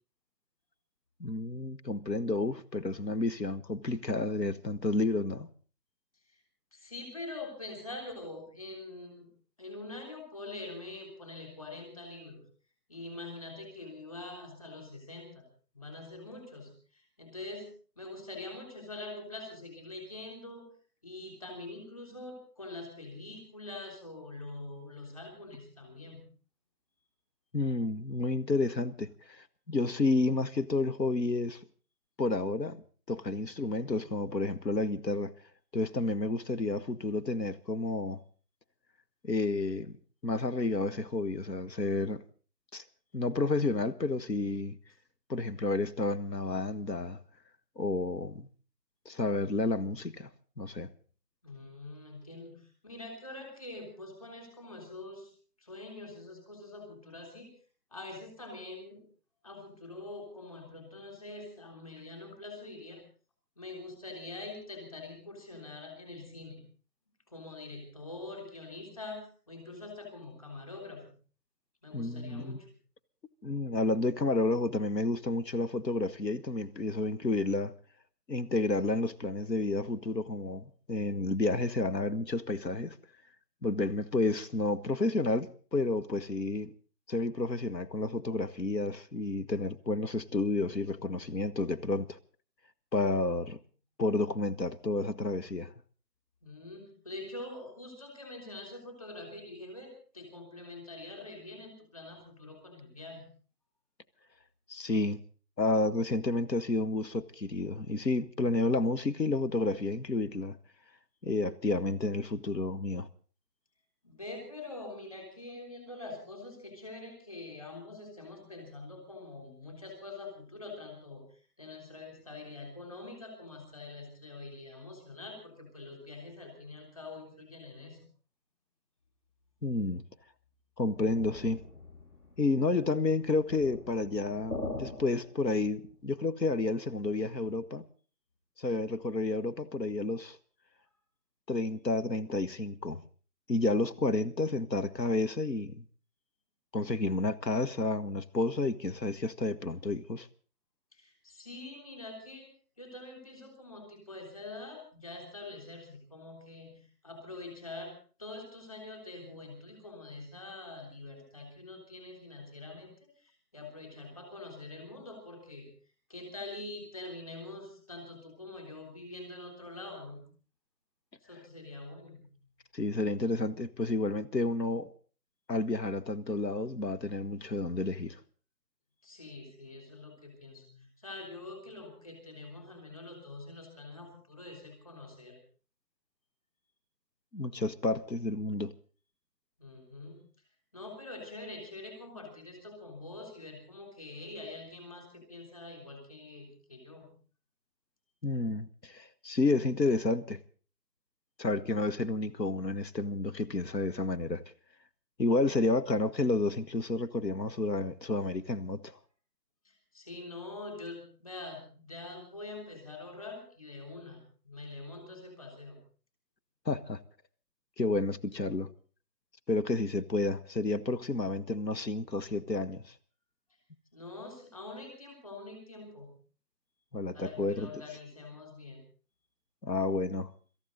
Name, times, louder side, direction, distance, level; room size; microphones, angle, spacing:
voice 1, 1.2-5.5 27.5-31.6 32.2-32.8 33.1-35.3 35.7-38.2 39.2-40.0 40.2-42.2 42.7-42.8 43.1-44.8 45.3-47.2 47.8-48.5 49.0-50.3 50.6-50.9 71.9-72.6 73.4-77.7 78.3-82.9 83.6-86.7 87.1-92.2 92.9-93.6 94.0-95.7 104.7-105.2 105.6-110.6 111.2-113.1 129.6-130.0 130.8-131.6 132.4-137.8 138.6-140.4 141.5-143.0 143.5-145.8 146.7-150.3 172.7-174.9 175.5-178.2 187.3-188.7 198.2-200.4 201.4-204.4 205.2-208.9 216.6-217.0 217.8-218.7 219.5-222.8 226.9-227.7 229.6-230.3, left 2 dB, 80° left, 1.5 m, -30 dB
voice 2, 6.7-9.3 9.6-12.4 12.9-15.4 15.7-17.7 17.9-20.7 21.0-26.3 51.4-55.3 55.6-57.5 57.9-59.0 59.4-63.0 63.6-66.6 67.3-71.1 71.8-72.7 96.4-103.3 114.0-128.1 150.9-152.5 152.8-157.9 158.2-162.9 163.2-165.7 166.1-170.3 171.3-172.3 179.0-185.4 189.6-190.2 190.7-197.1 209.6-215.8 223.9-226.2 227.1-228.8, left 2 dB, 20° left, 3.5 m, -45 dB
sound 1, 130.9-135.9, left 2 dB, 60° left, 7.4 m, -43 dB
26.0 x 14.0 x 4.0 m
figure-of-eight pair, 180°, 50 cm